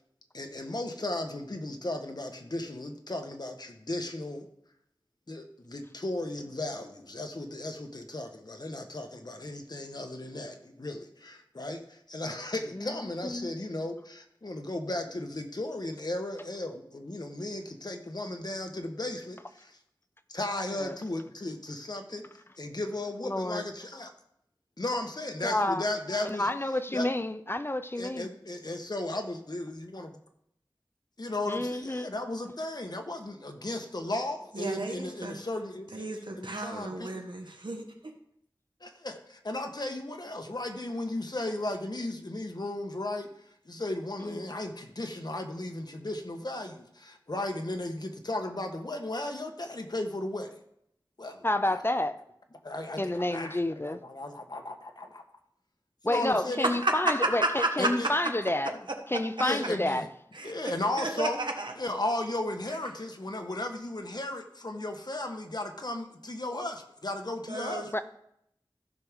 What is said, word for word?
And, and most times when people are talking about traditional, they're talking about traditional Victorian values. That's what they, that's what they're talking about. They're not talking about anything other than that, really, right? And I made a comment. I said, you know, I want to go back to the Victorian era. Hell, you know, men could take the woman down to the basement, tie her to a, to, to something, and give her a whooping Lord. like a child. No, I'm saying that's uh, what that that was. I know what you that, mean. I know what you and, mean. And, and, and so I was, you want to. You know what mm-hmm. I'm saying? Yeah, that was a thing. That wasn't against the law. Yeah, in, they, in, used in to, a certain, they used to power women. And I'll tell you what else. Right then, when you say, like, in these in these rooms, right, you say, one, mm-hmm. I'm traditional. I believe in traditional values, right? And then they get to talking about the wedding. Well, your daddy paid for the wedding. Well, how about that? I, I, in the name I, of Jesus. Wait, no. Can you find it? Wait, can, can you find your dad? Can you find your dad? Yeah, and also, you know, all your inheritance, whenever, whatever you inherit from your family, got to come to your husband. Got to go to your husband.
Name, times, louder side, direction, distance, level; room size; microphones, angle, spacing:
voice 1, 0.3-4.5 5.3-19.8 20.3-22.3 22.6-24.1 24.8-26.5 26.9-27.1 28.0-30.1 31.2-37.2 38.8-43.3 43.6-50.6 51.2-51.8 52.6-55.2 56.1-56.7 57.8-58.1 59.4-60.1 60.4-61.4 61.8-67.9, left 2 dB, 60° left, 1.2 m, -35 dB
voice 2, 23.2-23.6 25.4-25.8 26.2-28.3 31.5-32.1 44.2-44.4 51.4-52.2 53.0-54.0 56.0-58.8 59.1-60.1 67.9-68.0, left 1 dB, 30° left, 0.5 m, -29 dB
voice 3, 34.5-35.3 35.9-37.8 56.8-56.9 57.4-57.9 60.4-60.5 61.0-61.7 67.5-68.0, right 2 dB, 75° right, 1.4 m, -32 dB
15.0 x 6.0 x 3.6 m
wide cardioid pair, 50°, 8 cm